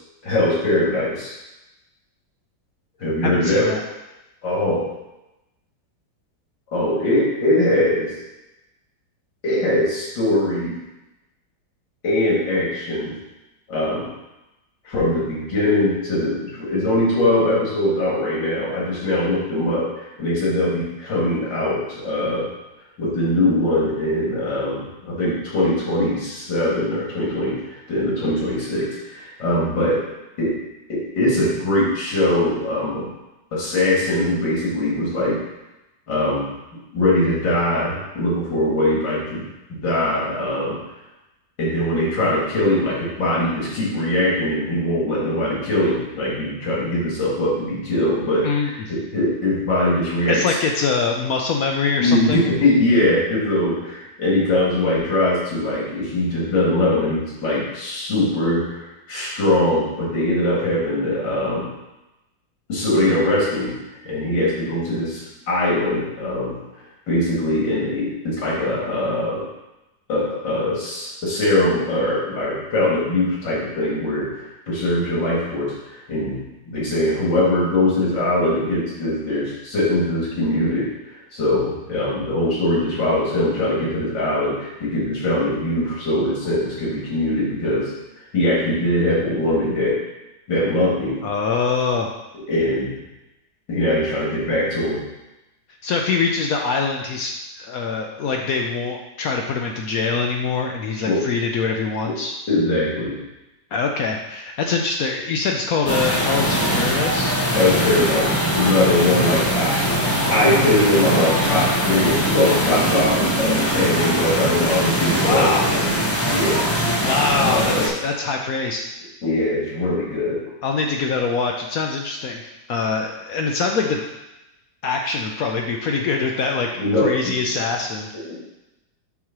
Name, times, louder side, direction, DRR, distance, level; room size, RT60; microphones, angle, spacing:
voice 1, 0.2-1.3 3.0-3.7 4.4-4.9 6.7-8.1 9.4-10.7 12.0-13.2 13.7-14.1 14.8-22.5 23.0-30.0 30.4-30.5 30.9-33.1 33.5-35.4 36.1-36.5 36.9-40.8 41.6-50.4 52.0-61.7 62.7-63.7 64.0-66.6 67.1-69.5 70.1-75.7 76.1-80.9 81.3-87.9 88.3-90.0 90.5-91.2 92.5-92.9 93.7-95.0 101.1-101.2 102.1-102.2 102.5-103.2 107.5-109.9 110.3-116.7 117.3-117.9 119.2-120.4 126.8-127.1 128.2-128.4, left 1 dB, 85° left, -6 dB, 2.8 m, -21 dB
voice 2, 3.2-3.8 48.4-48.9 50.3-52.4 91.2-92.1 95.8-102.3 103.7-107.4 115.2-115.7 117.0-118.8 120.6-122.4 122.7-124.0 124.8-126.7 127.0-128.1, left 4 dB, 70° left, 2 dB, 0.9 m, -23 dB
sound 1, 105.9-117.9, equal, 20° left, 0.4 m, -21 dB
7.4 x 3.1 x 5.9 m, 0.96 s
omnidirectional pair, 1.9 m